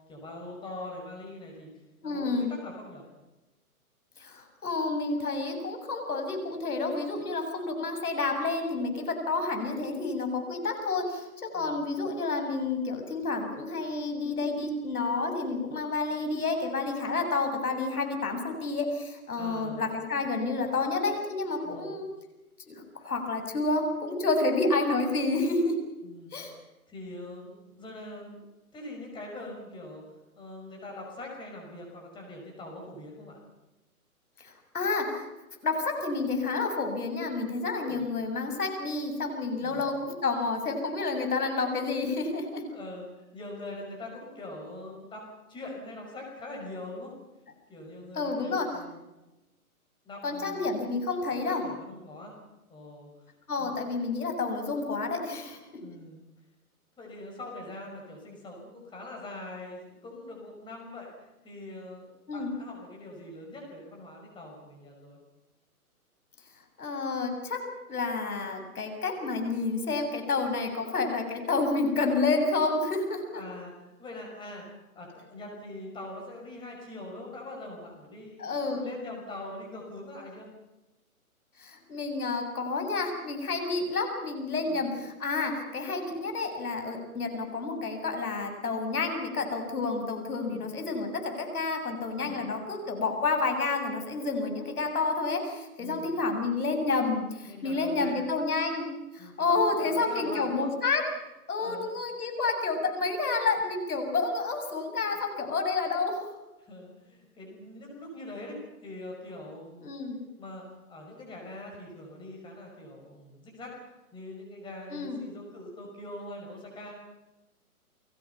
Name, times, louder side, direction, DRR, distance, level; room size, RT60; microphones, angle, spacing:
voice 1, 0.1-1.7 2.0-3.0 11.5-11.8 19.3-19.9 21.6-22.0 26.0-26.6 26.9-28.4 28.7-30.0 30.4-33.4 37.9-38.1 39.6-39.8 42.7-47.1 47.7-49.1 50.0-50.8 51.5-52.3 52.7-53.1 53.6-53.8 55.7-56.2 57.0-61.1 61.4-65.2 73.3-74.7 75.0-80.5 84.6-84.9 90.4-90.7 92.2-92.5 95.8-96.2 97.5-98.3 99.2-100.7 101.6-101.9 106.6-109.9 110.4-113.7 114.1-116.9, left 1 dB, 10° left, 0 dB, 5.8 m, -43 dB
voice 2, 2.0-2.5 4.2-22.1 22.7-25.8 26.3-26.5 34.4-35.3 35.6-42.6 48.1-48.7 50.2-51.6 53.5-55.6 62.3-62.5 66.8-67.6 67.9-73.4 78.4-78.9 81.6-98.9 99.1-101.0 101.5-106.2 109.8-110.2 114.9-115.2, left 3 dB, 75° left, 5 dB, 7.0 m, -29 dB
29.5 x 22.5 x 5.8 m, 1.0 s
hypercardioid pair, 150°, 44 cm